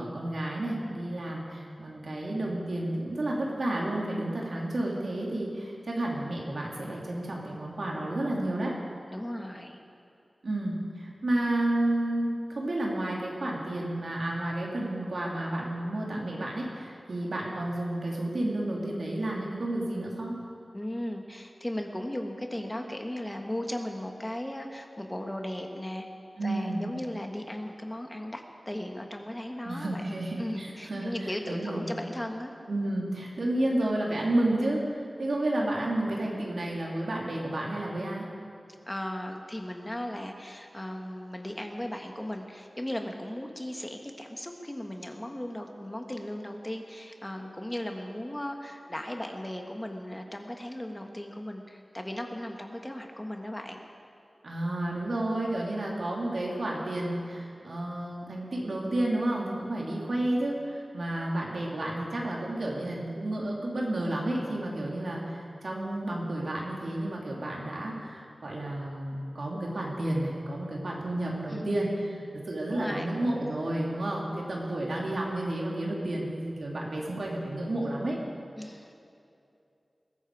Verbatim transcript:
con gái này, đi làm bằng cái đồng tiền cũng rất là vất vả luôn, phải đứng thật tháng trời như thế thì chắc hẳn là mẹ của bạn sẽ phải trân trọng cái món quà đó rất là nhiều đấy. Đúng rồi. Ừm, mà không biết là ngoài cái khoản tiền mà à, ngoài cái phần quà mà bạn mua tặng mẹ bạn ấy, thì bạn còn dùng cái số tiền lương đầu tiên đấy làm những cái công việc gì nữa không? Ừm, thì mình cũng dùng cái tiền đó, kiểu như là, mua cho mình một cái á, một bộ đồ đẹp nè, và Ừm. giống như là đi ăn một cái món ăn đắt tiền ở trong cái tháng đó á bạn. Ừm, giống như, kiểu, tự Đúng thưởng rồi. cho bản thân á. Ừm, đương nhiên rồi là phải ăn mừng chứ. Thế không biết là bạn ăn mừng cái thành tựu này là với bạn bè của bạn hay là với ai? Ờ, thì mình á là, ờm, mình đi ăn với bạn của mình, giống như là, mình cũng muốn chia sẻ cái cảm xúc khi mà mình nhận món lương đầu món tiền lương đầu tiên, ờ, cũng như là mình muốn á đãi bạn bè của mình, ờ, trong cái tháng lương đầu tiên của mình, tại vì nó cũng nằm trong cái kế hoạch của mình đó bạn. À, đúng rồi, kiểu như là, có một cái khoản tiền, ờ, thành tựu đầu tiên, đúng không? Thì cũng phải đi khoe chứ. Mà bạn bè của bạn thì chắc là cũng, kiểu như là, cũng ngỡ cũng bất ngờ lắm ấy, khi mà, kiểu như là, trong bằng tuổi bạn như thế nhưng mà, kiểu, bạn đã, gọi là, có một cái khoản tiền này, có một cái khoản thu nhập đầu Ừm, tiên, thật sự là rất đúng là rồi. đáng ngưỡng mộ rồi, đúng không? Cái tầm tuổi đang đi học như thế mà kiếm được tiền thì thì, kiểu, bạn bè xung quanh là phải ngưỡng mộ lắm ấy.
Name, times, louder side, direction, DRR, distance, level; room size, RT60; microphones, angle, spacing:
voice 1, 0.0-8.7 10.4-20.3 26.4-26.8 29.6-31.9 32.7-38.3 54.4-72.1 72.5-78.2, right 1 dB, 75° right, -3 dB, 3.0 m, -31 dB
voice 2, 9.1-9.8 20.7-26.0 26.4-30.0 30.4-32.5 38.9-53.8 71.5-71.9 72.7-73.1 78.6-78.9, left 1 dB, 15° left, 3 dB, 1.5 m, -37 dB
21.5 x 13.5 x 4.9 m, 2.6 s
wide cardioid pair, 70°, 0 cm